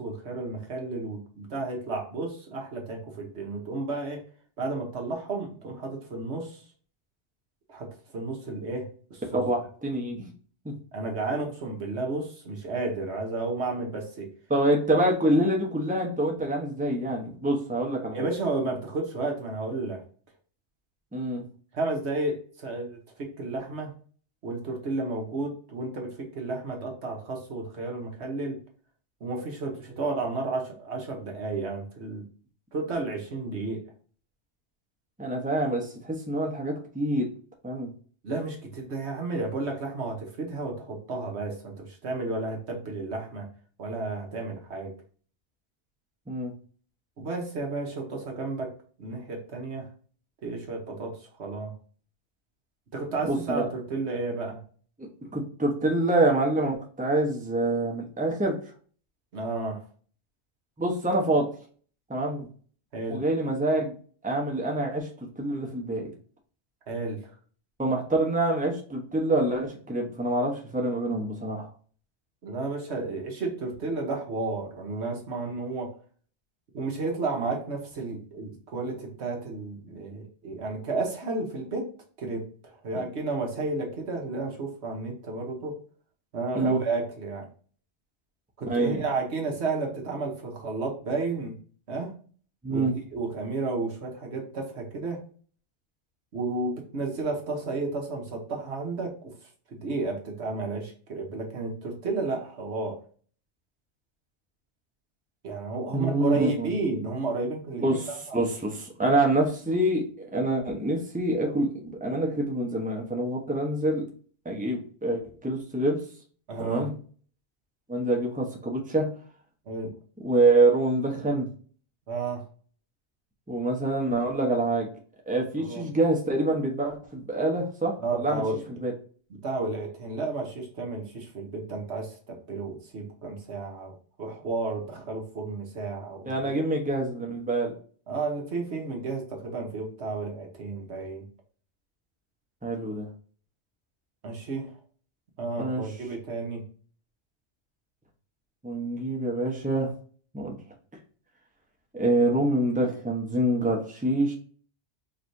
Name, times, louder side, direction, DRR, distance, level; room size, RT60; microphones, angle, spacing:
voice 1, 0.0-4.2 4.6-6.6 7.7-9.5 10.9-14.3 18.1-20.0 21.7-23.9 24.4-28.6 29.2-32.3 32.7-33.8 38.2-43.5 43.8-44.9 47.2-48.7 49.0-49.9 50.4-51.7 52.9-54.6 59.3-59.8 62.9-63.2 66.9-67.2 72.4-75.9 76.7-81.9 82.2-85.8 86.3-87.5 88.6-91.6 91.9-92.1 92.7-95.2 96.3-99.3 99.7-103.0 105.4-108.4 116.5-116.9 119.7-119.9 122.1-122.4 125.6-125.8 128.0-128.6 129.4-136.6 138.1-141.3 144.2-144.7 145.4-146.7, right 3 dB, 75° right, 1 dB, 1.4 m, -32 dB
voice 2, 9.3-10.3 10.6-10.8 14.5-18.3 21.1-21.4 35.2-37.3 37.6-37.9 46.3-46.5 53.2-53.7 55.3-58.6 60.8-61.5 62.1-62.5 63.1-64.0 64.2-65.1 65.4-66.1 67.8-71.7 86.5-86.8 88.7-89.0 92.6-92.9 105.9-106.7 107.8-111.7 112.0-114.1 114.4-116.0 116.6-116.9 117.9-119.1 120.2-121.5 123.5-124.9 125.3-128.4 128.8-128.9 136.2-137.7 142.6-143.1 145.6-145.8 148.6-149.9 150.3-150.6 151.9-154.3, right 1 dB, 10° right, 1 dB, 0.9 m, -26 dB
4.8 x 3.3 x 2.7 m, 0.42 s
omnidirectional pair, 1.1 m